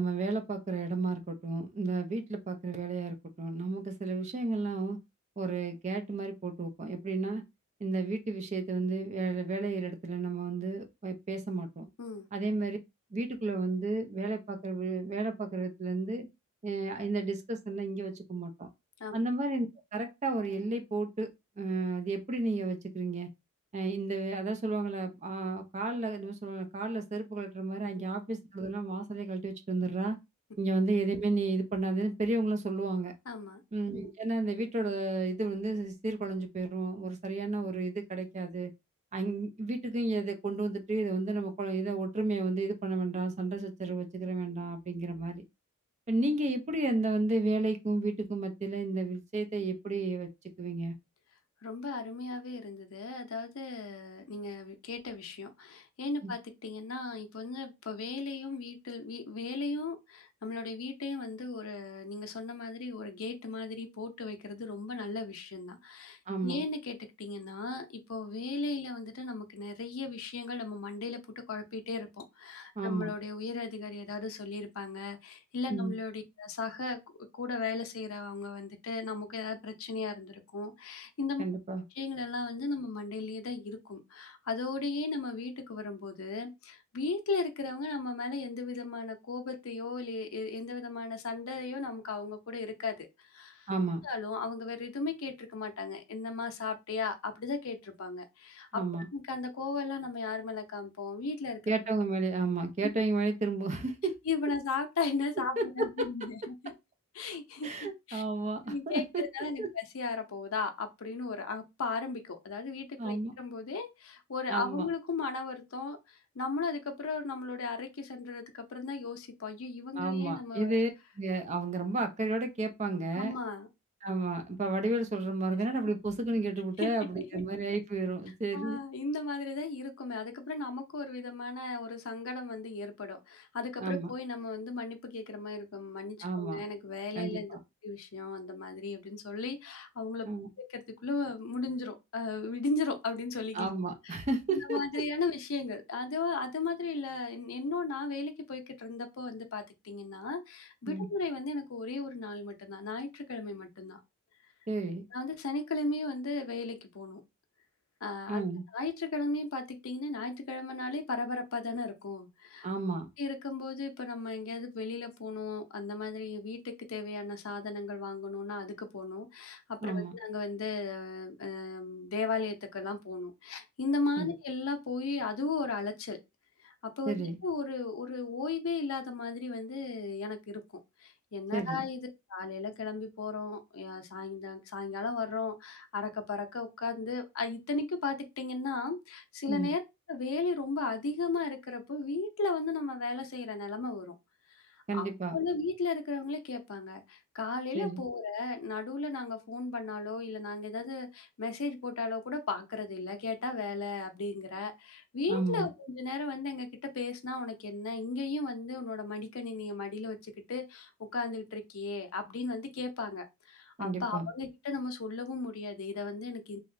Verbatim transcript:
நம்ம வேலை பார்க்குற இடமா இருக்கட்டும், இந்த வீட்ல பார்க்குற வேலையா இருக்கட்டும், நமக்கு சில விஷயங்கள்லாம் ஒரு கேட் மாரி போட்டு வைப்போம். எப்படின்னா, இந்த வீட்டு விஷயத்த வந்து வேலை வேலையிற இடத்துல நம்ம வந்து ப பேச மாட்டோம். ம். அதேமாரி வீட்டுக்குள்ள வந்து வேலை பார்க்குற வே வேலை பார்க்குற இடத்துலேருந்து அ இந்த டிஸ்கஷன்லாம் இங்க வச்சுக்க மாட்டோம். ஆமா. அந்த மாரி கரெக்ட்டா ஒரு எல்லை போட்டு, அ அது எப்படி நீங்க வச்சுக்கிறீங்க? அ இந்த அதான் சொல்லுவாங்கள்ல, ஆ கால்ல என்னமோ சொல்லுவாங்க, கால்ல செருப்பு கழட்டுற மாரி அங்கே ஆஃபீஸ் போறதெல்லாம் வாசல்லயே கழட்டி வச்சுட்டு வந்துடுறா! இங்க வந்து எதையுமே நீ இது பண்ணாதன்னு பெரியவங்கலாம் சொல்லுவாங்க. ஆமா. ம். ஏன்னா இந்த வீட்டோட இது வந்து சீர்குலைஞ்சு போயிரும். ஒரு சரியான ஒரு இது கிடைக்காது. அங் வீட்டுக்கும் இத கொண்டு வந்துட்டு இத வந்து நம்ம கொ இத ஒற்றுமைய வந்து இது பண்ண வேண்டாம். சண்டை சச்சரவு வச்சுக்கிற வேண்டாம் அப்படிங்கிற மாரி. இப்ப நீங்க எப்படி அந்த வந்து வேலைக்கும், வீட்டுக்கும் மத்தியில இந்த விஷயத்த எப்படி வச்சுக்குவீங்க? ரொம்ப அருமையாவே இருந்தது. அதாவது நீங்க வி கேட்ட விஷயம். ஏன்னு ம். பார்த்துக்கிட்டிங்கன்னா, இப்போ வந்து இப்போ வேலையும் வீட்டு வீ வேலையும் நம்மளுடைய வீட்டையும் வந்து ஒரு நீங்க சொன்ன மாதிரி ஒரு கேட் மாதிரி போட்டு வைக்கிறது ரொம்ப நல்ல விஷயம் தான். ஆமா. ஏன்னு கேட்டுக்கிட்டிங்கன்னா, இப்போ வேலையில வந்துட்டு நமக்கு நெறைய விஷயங்கள் நம்ம மண்டையில போட்டு குழப்பிட்டே இருப்போம். ஆமா. நம்மளுடைய உயர் அதிகாரி ஏதாவது சொல்லியிருப்பாங்க. இல்ல ம். நம்மளுடைய சக கூ கூட வேலை செய்றவங்க வந்துட்டு நமக்கு ஏதாவது பிரச்சனையா இருந்திருக்கும். இந்த மாதிரி கண்டிப்பா. விஷயங்கள் எல்லாம் வந்து நம்ம மண்டையிலேயே தான் இருக்கும். அதோடயே நம்ம வீட்டுக்கு வரும்போது, வீட்ல இருக்கிறவங்க நம்ம மேல எந்த விதமான கோபத்தையோ, இல்ல எ எந்த விதமான சண்டையோ நமக்கு அவங்க கூட இருக்காது. ஆமா, இருந்தாலும் அவங்க வேற எதுவுமே கேட்டுருக்க மாட்டாங்க. "என்னம்மா சாப்பிட்டியா?" அப்படிதான் கேட்டுருப்பாங்க. அப்ப ஆமா. நமக்கு அந்த கோவம்லாம் நம்ம யார் மேல காமிப்போம்? வீட்ல இருக்க கேட்டவங்க மேலயே ஆமா. கேட்டவங்க மேலயே திரும்பும். இப்ப நான் சாப்பிட்டா என்ன? சாப்பிடலன்னா என்ன? ஆமா, நீ கேட்கறதுனால எனக்கு பசி ஆறப்போகுதா? அப்படின்னு ஒரு அப்ப ஆரம்பிக்கும். அதாவது வீட்டுக்குள்ள ஆமா, ஏறும்போதே ஒரு ஆமா. அவங்களுக்கும் மன வருத்தம். நம்மளும் அதுக்கப்புறம் நம்மளுடைய அறைக்கு சென்றதுக்கு அப்புறம் தான் யோசிப்போம். ஐயோ! இவங்க ஆமா. ஏன் நம்ம இது எ அவங்க ரொம்ப அக்கறையோட கேட்பாங்க. ஆமா. ஆமா. இப்ப வடிவேலு சொல்ற மாரி தான், "என்னடா இப்படி பொசுக்குன்னு கேட்டுப்புட்ட?" அப்படிங்கிற மாரி ஆயி போயிரும். ஆ சரி. இந்த மாதிரி தான் இருக்குமே. அதுக்கப்புறம் நமக்கு ஒரு விதமான ஒரு சங்கடம் வந்து ஏற்படும். அதுக்கப்புறம் ஆமா, போய் நம்ம வந்து மன்னிப்பு கேட்கிற மாரி இருக்கும். மன்னிச்சுக்கோங்க, ஆமா. எனக்கு வேலையில இந்த கண்டிப்பா. மாதிரி விஷயம் அந்த மாதிரி அப்படின்னு சொல்லி அவங்கள ம். புரிய வைக்கிறதுக்குள்ள முடிஞ்சிரும். அ விடிஞ்சிரும் அப்படின்னு சொல்லிக்கலாம். ஆமா. இந்த மாதிரியான விஷயங்கள். அது அது மாதிரி இல்ல. என் இன்னும் நான் வேலைக்கு போய்க்கிட்டு இருந்தப்போ வந்து பார்த்துக்கிட்டீங்கன்னா, ம். விடுமுறை வந்து எனக்கு ஒரே ஒரு நாள் மட்டும் தான். ஞாயிற்றுக்கிழமை மட்டும் தான். சரி. நான் வந்து சனிக்கிழமையும் வந்து வேலைக்கு போணும். அ அந்த ம். ஞாயிற்றுக்கிழமையும் பார்த்துக்கிட்டீங்கன்னா, ஞாயிற்றுக்கிழமைனாலே பரபரப்பா தானே இருக்கும். ஆமா. அப்படி இருக்கும்போது, இப்ப நம்ம எங்கேயாவது வெளியில போணும், அந்த மாதிரி வீட்டுக்கு தேவையான சாதனங்கள் வாங்கணும்னா அதுக்கு போணும். அப்புறம் ஆமா. வந்து நாங்க வந்து அ தேவாலயத்துக்கெல்லாம் போணும். இந்த மாதிரி கண்டிப்பா. எல்லாம் போய் அதுவும் ஒரு அலைச்சல். அப்ப சரி, வந்துட்டு ஒரு ஒரு ஓய்வே இல்லாத மாதிரி வந்து எனக்கு இருக்கும். என்னடா சரி. இது காலையில கிளம்பி போறோம், ய சாயந்தா சாயங்காலம் வர்றோம், அறக்க பறக்க உட்காந்து அ இத்தனைக்கும் பார்த்துக்கிட்டிங்கன்னா, சில ம். நேரத்துல வேலை ரொம்ப அதிகமா இருக்கிறப்போ, வீட்ல வந்து நம்ம வேலை செய்ற நெலைம வரும். அப்போ கண்டிப்பா. வந்து வீட்ல இருக்கிறவங்களே கேட்பாங்க. "காலையில சரி. போற, நடுவுல நாங்க ஃபோன் பண்ணாலோ, இல்ல நாங்க ஏதாவது மெசேஜ் போட்டாலோ கூட பார்க்கறதில்ல. கேட்டா வேல அப்படிங்கிற. வீட்ல ஆமா. கொஞ்ச நேரம் வந்து எங்ககிட்ட பேசினா உனக்கு என்ன? இங்கேயும் வந்து உன்னோட மடிக்கணினிய மடியில வச்சுக்கிட்டு உட்காந்துகிட்டு இருக்கியே!" அப்படின்னு வந்து கேட்பாங்க. அப்ப கண்டிப்பா. அவங்க கிட்ட நம்ம சொல்லவும் முடியாது. இத வந்து எனக்கு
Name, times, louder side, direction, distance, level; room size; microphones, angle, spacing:
voice 1, 0.0-5.0 5.4-7.4 7.8-11.9 12.3-12.8 13.1-16.3 16.6-18.7 19.1-19.7 19.9-21.3 21.6-23.3 23.7-30.2 30.6-33.1 33.7-38.7 39.1-45.4 46.1-50.3 50.6-50.9 56.2-56.3 66.3-66.6 72.8-73.1 75.7-75.9 81.4-81.8 93.7-94.0 98.7-99.1 101.7-104.2 105.6-106.1 106.7-106.8 107.6-109.2 109.6-109.7 113.0-113.3 114.5-114.9 119.9-120.9 121.2-123.3 124.0-128.8 133.8-134.1 136.2-136.6 137.1-137.6 140.3-140.5 143.5-145.0 150.9-151.1 154.7-155.1 158.3-158.6 162.6-163.1 169.8-170.1 174.2-174.3 177.1-177.4 181.5-181.8 189.5-189.7 194.9-195.4 197.7-198.0 205.3-205.7 213.8-214.3, right 3 dB, 30° right, 0.5 m, -32 dB
voice 2, 33.3-33.6 51.6-71.2 71.5-77.0 77.3-81.4 82.0-93.1 93.3-93.7 94.0-98.8 99.1-101.6 104.3-106.5 107.1-108.2 108.7-116.0 116.4-118.4 118.7-120.8 123.1-123.7 126.8-126.9 127.3-127.4 128.5-137.6 137.8-140.3 140.6-143.7 144.0-144.2 144.5-154.0 155.1-157.2 158.0-158.4 158.7-162.7 163.2-176.2 176.6-177.1 177.4-180.6 181.0-189.8 190.1-194.2 194.9-206.7 206.9-210.2 210.5-216.6, left 3 dB, 65° left, 0.6 m, -36 dB
3.0 x 2.8 x 2.5 m
head